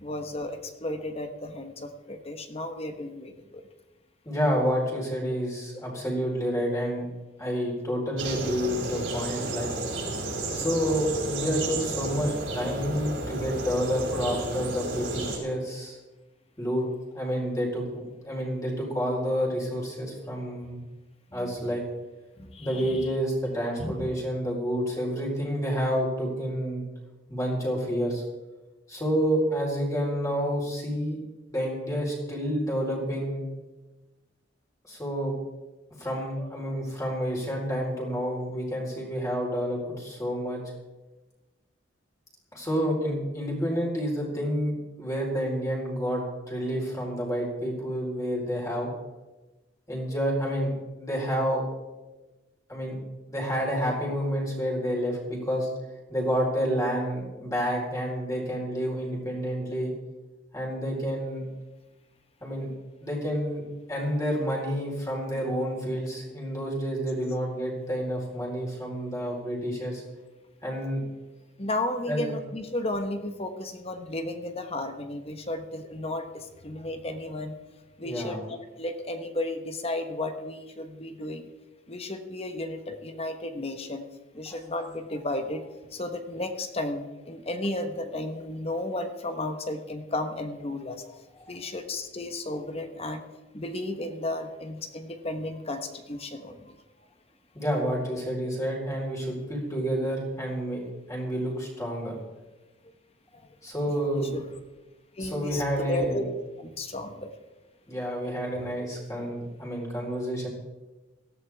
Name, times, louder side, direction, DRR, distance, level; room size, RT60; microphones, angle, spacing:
voice 1, 0.0-3.6 21.3-21.5 22.4-23.1 23.8-23.9 71.6-77.6 78.0-81.4 81.9-84.0 84.3-91.2 91.5-93.2 93.5-96.8 103.3-103.5 103.9-104.4 105.1-106.2 106.6-107.3, left 2 dB, 30° left, 7 dB, 1.2 m, -34 dB
voice 2, 4.2-7.1 7.4-9.7 10.5-16.0 16.6-16.9 17.1-20.8 21.3-21.8 22.6-26.8 27.3-28.2 28.9-31.2 31.5-33.4 34.8-35.4 35.9-40.6 42.5-48.9 49.9-50.7 51.0-51.6 52.7-53.0 53.3-55.7 56.1-59.9 60.5-61.4 62.4-62.7 63.0-63.6 63.9-70.0 70.6-71.0 72.1-72.2 78.0-78.4 84.5-84.6 97.5-100.8 101.1-102.2 103.6-104.4 105.2-106.3 107.9-110.5, equal, 15° left, -2 dB, 4.3 m, -29 dB
sound 1, 8.2-15.4, right 2 dB, 90° right, 5.3 m, -32 dB
18.0 x 14.5 x 3.6 m, 1.1 s
head